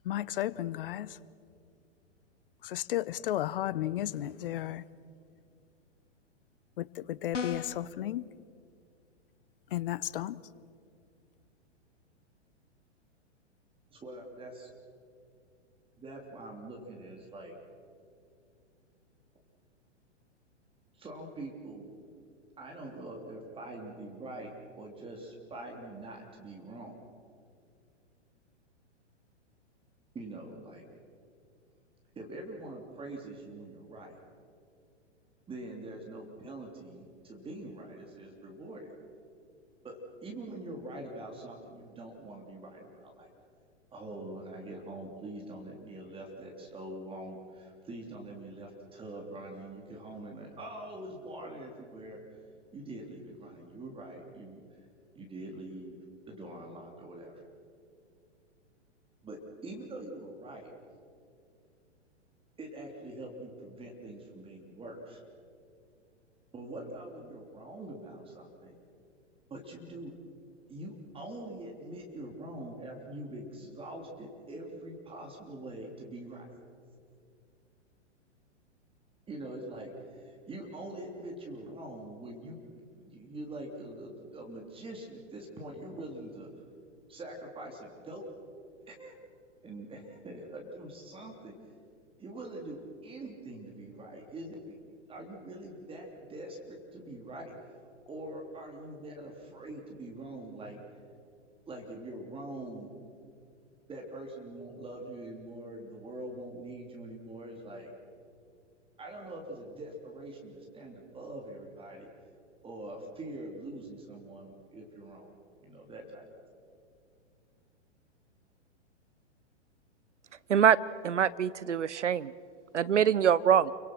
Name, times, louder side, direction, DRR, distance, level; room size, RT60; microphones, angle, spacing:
voice 1, 0.0-1.2 2.6-4.8 6.8-8.3 9.7-10.4, left 13 dB, 50° left, 19 dB, 0.9 m, -33 dB
sound 1, 7.3-7.9, left 5 dB, 85° left, 1.0 m, -36 dB
voice 2, 13.9-14.7 16.0-17.6 20.9-21.9 22.6-27.0 30.1-30.8 32.1-34.2 35.5-38.9 39.8-43.3 43.9-52.2 52.7-54.6 55.1-56.0 56.3-57.4 59.2-60.7 62.6-65.2 66.5-68.8 69.5-70.1 70.7-76.5 79.3-82.6 82.9-86.5 87.1-88.3 88.9-89.2 89.6-91.5 92.2-100.8 101.7-102.9 103.9-107.9 109.0-112.1 112.6-116.3, right 1 dB, 15° right, 1 dB, 3.4 m, -44 dB
voice 3, 121.0-122.3 122.7-123.7, right 8 dB, 75° right, 18 dB, 0.9 m, -24 dB
29.0 x 24.5 x 6.1 m, 2.4 s
figure-of-eight pair, 110°, 36 cm